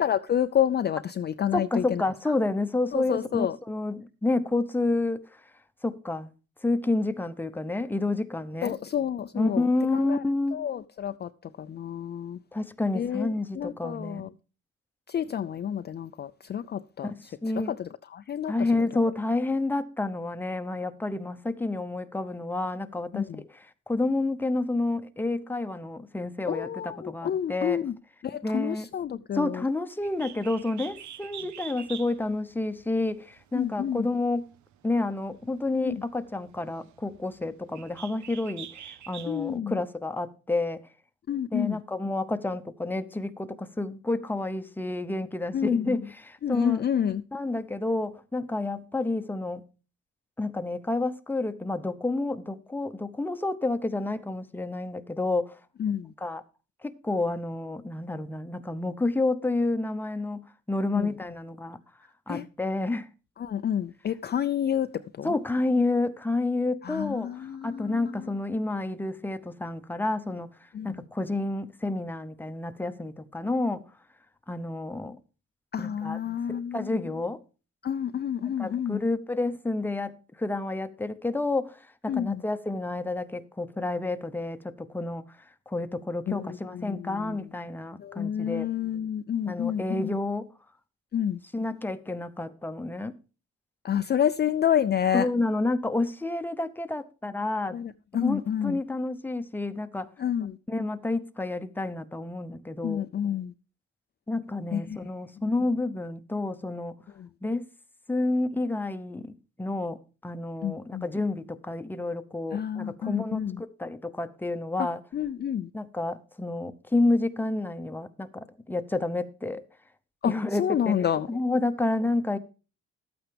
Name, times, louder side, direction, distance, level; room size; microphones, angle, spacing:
voice 1, 0.0-2.0 2.9-3.6 8.6-9.7 9.9-10.2 10.5-11.3 11.6-12.4 12.9-14.3 15.1-17.1 17.6-18.5 23.1-23.4 26.5-28.0 28.2-29.6 33.5-34.1 35.8-36.0 39.3-39.8 41.3-41.8 45.5-46.1 46.4-47.2 55.8-56.1 60.9-61.1 62.3-62.4 63.4-65.3 66.8-68.3 70.7-71.0 75.7-77.0 77.8-79.0 82.1-82.4 86.3-87.5 88.0-90.1 91.1-91.4 93.8-95.3 97.7-98.8 100.2-100.6 102.8-103.5 104.7-105.0 107.2-107.3 110.6-111.1 112.5-113.6 114.8-115.7 120.2-121.3, left 9 dB, 35° left, 0.4 m, -29 dB
voice 2, 1.5-5.2 5.8-6.3 6.6-8.8 9.3-10.6 12.5-14.3 17.0-17.7 18.5-27.8 28.4-28.9 29.3-34.5 34.8-40.8 41.5-46.8 47.3-49.6 50.4-55.6 56.2-56.4 56.8-60.4 60.7-61.8 62.3-63.1 65.2-70.5 70.8-73.9 74.5-75.2 75.8-76.2 76.5-77.4 78.6-85.3 85.7-88.7 89.5-90.5 91.5-93.2 95.1-97.8 98.1-100.1 100.7-103.1 104.3-107.0 107.4-107.7 108.1-115.0 115.7-119.6 120.2-120.9 121.3-122.4, left 2 dB, 5° left, 0.7 m, -29 dB
Bird, 30.0-39.6, right 10 dB, 70° right, 0.7 m, -46 dB
12.5 x 8.9 x 3.4 m
cardioid pair, 90°, 30 cm